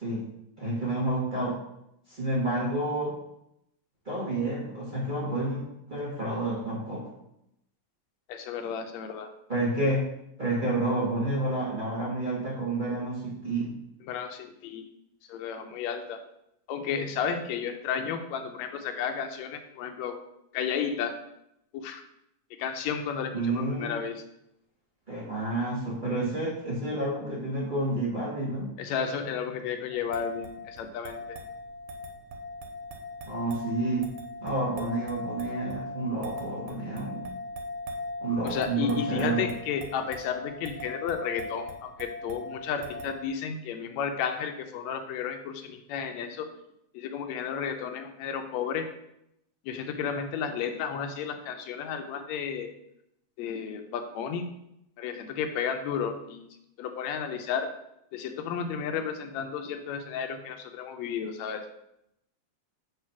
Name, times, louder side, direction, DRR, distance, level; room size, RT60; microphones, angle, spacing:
voice 1, 0.6-1.5 2.1-3.1 4.0-5.6 5.9-7.1 9.5-10.0 10.4-13.7 23.3-23.9 25.1-28.7 33.3-34.1 34.4-37.2 38.2-39.5, right 2 dB, 55° right, -6 dB, 0.5 m, -29 dB
voice 2, 8.3-9.3 14.0-14.9 15.3-16.2 16.7-20.2 20.5-21.2 21.7-22.0 22.6-24.2 28.8-31.4 38.4-46.5 46.9-48.9 49.7-52.7 53.4-54.5 55.0-56.5 56.8-57.7 58.1-61.7, left 7 dB, 75° left, 6 dB, 1.8 m, -33 dB
sound 1, 29.9-43.3, left 2 dB, 90° right, 2.3 m, -39 dB
4.8 x 4.1 x 5.7 m, 0.80 s
omnidirectional pair, 3.4 m